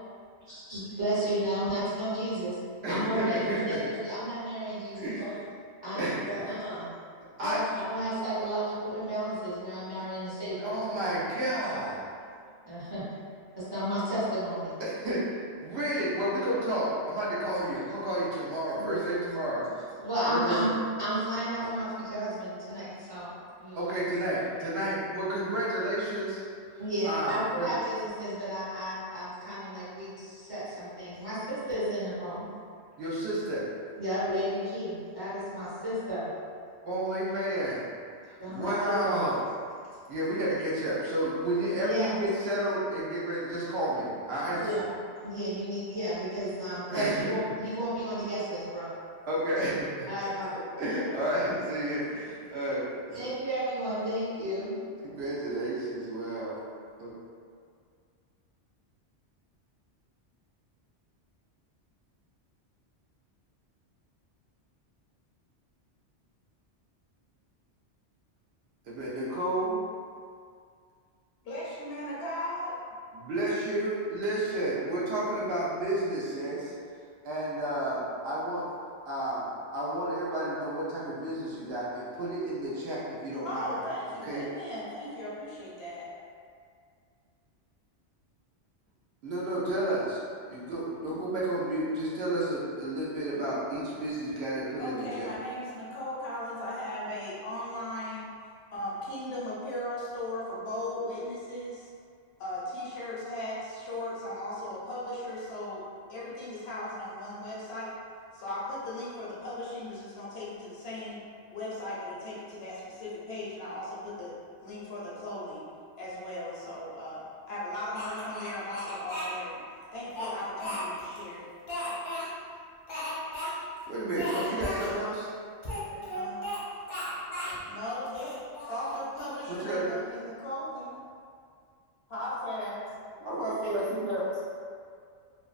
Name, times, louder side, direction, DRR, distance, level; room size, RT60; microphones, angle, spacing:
voice 1, 0.5-2.6 2.9-5.3 5.8-6.9 7.4-10.8 12.6-13.0 13.6-14.7 18.8-19.1 20.0-20.7 21.0-23.3 23.6-23.9 26.8-32.5 34.0-36.3 38.4-39.2 41.8-42.3 44.5-44.9 45.2-48.9 50.1-50.5 53.1-54.8, equal, 25° right, -13 dB, 0.8 m, -33 dB
voice 2, 2.8-3.8 4.9-5.4 5.9-6.5 7.4-7.6 10.6-12.1 14.8-15.2 15.6-19.7 20.3-20.7 23.7-26.4 27.0-27.7 33.0-33.7 36.9-37.8 38.2-39.4 40.1-44.8 46.9-47.3 49.3-53.2 55.0-56.6 57.0-57.1 68.8-69.8 73.1-76.7 77.2-78.6 79.1-83.8 84.2-84.5 89.2-90.2 90.5-95.3 123.9-125.3 129.5-129.9 133.2-134.3, right 1 dB, 65° right, -8 dB, 0.8 m, -31 dB
voice 3, 71.4-72.8 83.4-86.1 94.8-98.3 98.7-101.9 102.4-105.8 106.1-107.9 108.3-111.2 111.5-114.3 114.6-115.7 116.0-119.6 119.9-121.4 126.1-126.5 127.7-128.3 128.7-131.0 132.1-132.8, left 1 dB, 65° left, -7 dB, 0.8 m, -37 dB
Speech, 117.9-119.3 119.9-121.2 121.7-122.3 122.9-123.5 123.8-123.9 124.2-124.9 125.6-126.6 126.9-127.6 128.1-129.4, left 1 dB, 40° left, 0.4 m, -36 dB
2.6 x 2.1 x 2.3 m, 2.2 s
omnidirectional pair, 1.2 m